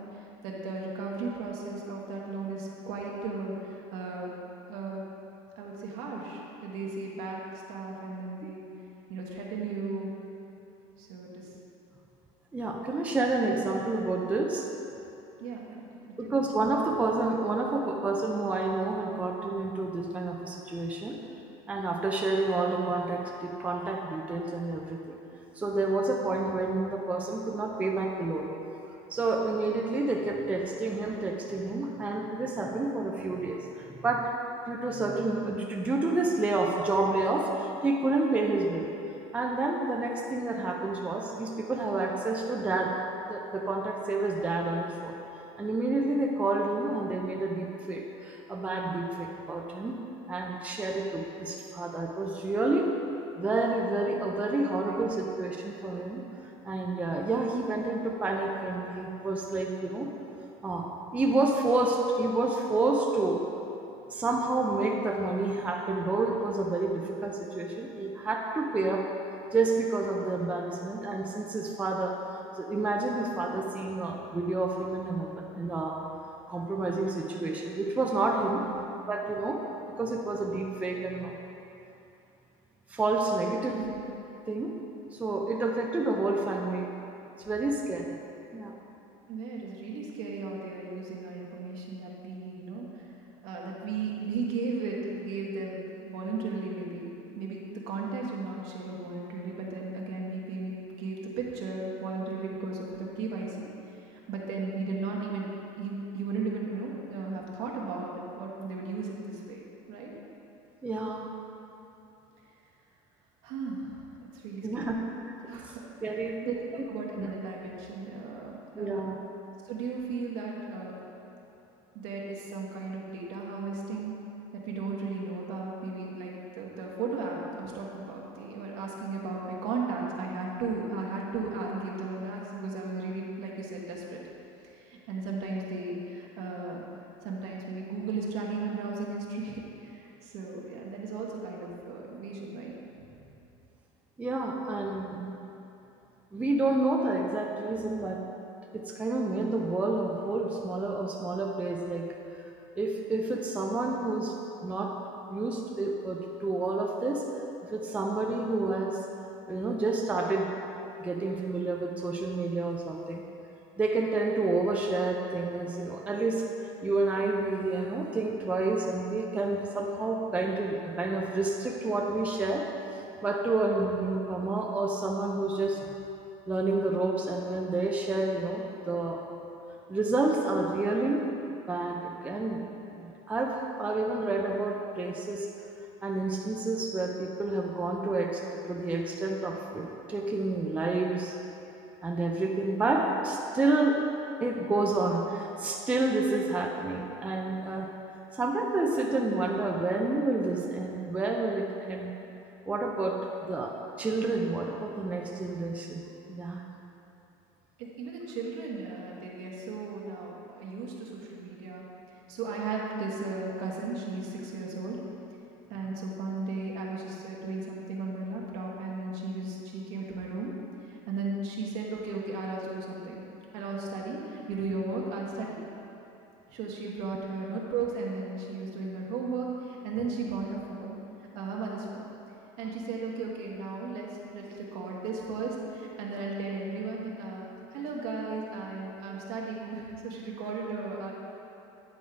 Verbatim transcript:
that the recovery process of that loan is quite, uh, uh, uh, I would say, harsh. That they say bad stuff and then they, you know, threaten you. So it is, Yeah, can I share an example about this? yeah, Because one of the person, one of the per- person who I know had gotten into this kind of a situation, and after sharing all the contacts, the contact details and everything, so there was a point when the person could not pay back the loan. So immediately they kept texting him, texting him, and this happened for a few days. But due to certain, due to this layoff, job layoff, he couldn't pay his bill. And then the next thing that happens was these people have access to dad. The, the contact save as dad on his phone. And immediately they called him and they made a deep fake, a bad deep fake about him and shared it to his father. It was really very, very, a very horrible situation for him. And uh, yeah, he went into panic and he was like, you know, uh, he was forced, he was forced to somehow make that money happen, though it was a very difficult situation. He had to pay up just because of the embarrassment. And since his father, so imagine his father seeing a video of him in a, in a compromising situation, which was not him, but you know, because it was a deep fake and false negative thing, so it affected the whole family. It's very scary. Yeah. yeah, it is really scary how they are using our information that we, you know, uh, that we we gave it, gave them voluntarily. Maybe, maybe the contacts did not share voluntarily, but then again we gave, gave the picture voluntarily because of the K Y C. But then we did not even, you, you wouldn't even, you know, uh, have thought about it, what they would use it this way, right? Yeah. It's really scary. Scary. Let's talk about another dimension. Uh, uh, Yeah. so, do you feel that uh, there is some kind of data harvesting that we don't really know about? Maybe like the, the photo app I was talking about. The, you were asking about my contacts. I had to, I had to uh, give them an access because I was really, like you said, desperate. And sometimes they, uh, sometimes maybe Google is tracking my browsing history. So yeah, that is also kind of uh, invasion, right? Yeah, and we don't know the exact reason, but it's kind of made the world a whole smaller, a smaller place. Like, if if it's someone who's not used to, uh, to all of this, if it's somebody who has, you know, just started getting familiar with social media or something, they can tend to overshare things. You know, at least you and I, we, you know, think twice, and we can somehow kind of kind of restrict what we share. But to a newcomer or someone who's just learning the ropes, and when they share, you know, the results are really bad. And I've, I've even read about places and instances where people have gone to, ex- to the extent of taking lives and everything, but still it goes on. Still, this is happening. And uh, sometimes I sit and wonder, when will this end? Where will it end? What about the children? What about the next generation? Yeah. It, even the children, uh, they, they are so now used to social media. So I have this uh, cousin, she's six years old, and so one day I was just uh, doing something on my laptop, and then she was she came to my room, and then she said, "Okay, okay, I'll also do something. I'll also study. You do your work, I'll study." So she brought her notebooks, and then she was doing her homework, and then she brought her phone, uh, her mother's phone. And she said, okay, okay, now let's let's record this first, and then I'll tell everyone, uh, hello guys, I'm I'm studying. So she recorded her, uh,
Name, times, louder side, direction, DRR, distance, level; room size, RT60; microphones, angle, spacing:
voice 1, 0.0-4.3 4.7-5.0 5.6-8.6 9.1-10.1 11.0-11.5 15.4-16.3 54.8-55.2 68.8-68.9 78.5-79.1 83.7-84.0 89.3-93.1 93.4-95.8 96.0-103.7 104.1-105.5 105.7-110.1 113.4-114.9 115.5-115.8 116.1-119.0 119.6-121.0 121.9-124.1 124.5-134.2 134.6-136.8 137.2-143.0 192.4-192.6 207.8-211.9 212.3-215.0 215.7-220.5 220.9-223.2 223.5-225.6 226.5-231.0 231.3-232.1 232.6-241.1, right 4 dB, 75° right, -3 dB, 1.2 m, -36 dB
voice 2, 12.5-14.7 16.2-21.2 21.7-25.2 25.6-28.5 29.1-34.3 34.7-38.9 39.3-43.0 43.2-45.2 45.6-50.0 50.3-52.9 53.4-56.2 56.6-60.1 60.6-60.9 61.1-63.5 64.1-69.1 69.5-72.2 72.5-76.0 76.5-78.6 79.1-79.6 80.0-81.4 82.9-83.8 84.5-84.7 85.1-86.9 87.4-88.2 88.5-88.7 110.8-111.3 114.6-115.0 115.3-115.4 116.0-116.8 117.2-117.3 118.8-119.2 144.2-145.3 146.3-148.2 148.7-152.1 152.8-154.4 154.6-154.9 155.3-157.2 157.7-159.0 159.5-160.5 161.0-163.2 163.8-172.7 173.2-175.9 176.5-179.2 179.9-181.3 181.7-182.6 183.0-185.5 186.0-191.4 192.0-194.0 194.4-197.9 198.3-202.1 202.7-206.0 206.3-206.6, right 2 dB, 10° right, 0 dB, 0.4 m, -29 dB
9.4 x 3.6 x 4.6 m, 2.9 s
cardioid pair, 155°, 13 cm